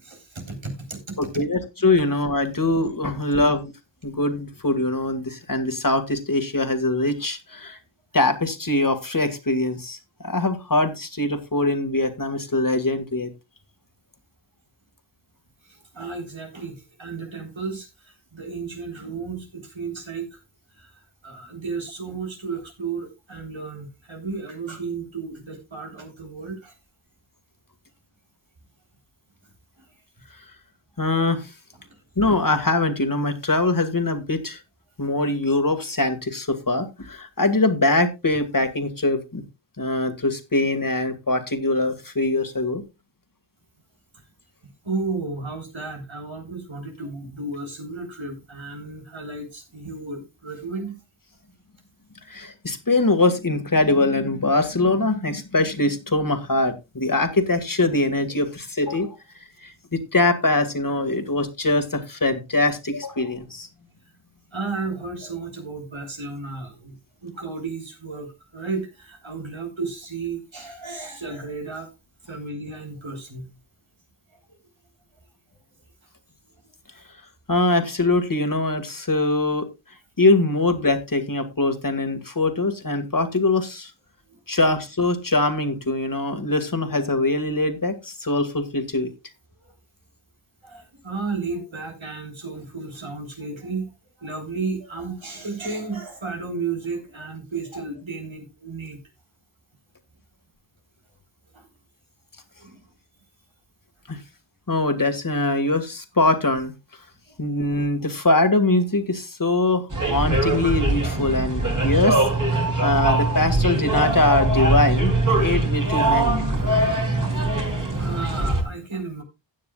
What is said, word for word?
Okay, that's true. You know, I do uh, love good food. You know, this and the Southeast Asia has a rich tapestry of experience. I have heard the street of food in Vietnam is legendary. Ah, exactly. And the temples, the ancient ruins, it feels like uh, there's so much to explore and learn. Have you ever been to that part of the world? Uh, no, I haven't. You know, my travel has been a bit more Europe centric so far. I did a backpacking trip uh, through Spain and Portugal a few years ago. Oh, how's that? I've always wanted to do a similar trip and highlights you would recommend. Spain was incredible, and Barcelona, especially, stole my heart. The architecture, the energy of the city, the tapas, you know, it was just a fantastic experience. I've heard so much about Barcelona, Gaudi's work, right? I would love to see Sagrada Familia in person. Uh, absolutely, you know, it's uh, even more breathtaking up close than in photos. And Portugal was char- so charming too, you know. Lisbon has a really laid back, soulful feel to it. Ah, laid back and soulful sounds lately. Lovely. I'm picturing fado music and pastel day neat. Oh, that's uh, you're spot on. Mm, the fado music is so hauntingly beautiful, and yes, uh, the pastel dinata are divine. Eight little men. Ah, I can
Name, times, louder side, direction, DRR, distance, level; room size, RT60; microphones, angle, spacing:
voice 1, 0.0-1.2 15.6-20.4 20.8-26.7 29.8-29.9 44.8-51.0 64.5-71.9 72.3-73.5 89.6-89.7 90.6-93.9 94.2-99.0 101.5-101.7 102.6-102.8 112.7-112.8 116.5-116.7 117.9-119.2, right 4 dB, 85° right, 3 dB, 3.9 m, -33 dB
voice 2, 1.2-3.7 4.0-7.8 8.1-13.3 31.0-31.5 32.2-34.6 35.0-39.4 39.8-42.8 52.3-59.2 59.6-63.7 77.5-79.7 80.2-83.9 84.5-89.1 104.1-104.2 104.7-106.7 107.4-112.2 112.5-116.4, left 2 dB, 45° left, 8 dB, 2.0 m, -22 dB
sound 1, 109.9-118.6, right 2 dB, 40° right, 3.2 m, -22 dB
16.0 x 9.4 x 2.3 m, 0.25 s
wide cardioid pair, 55°, 46 cm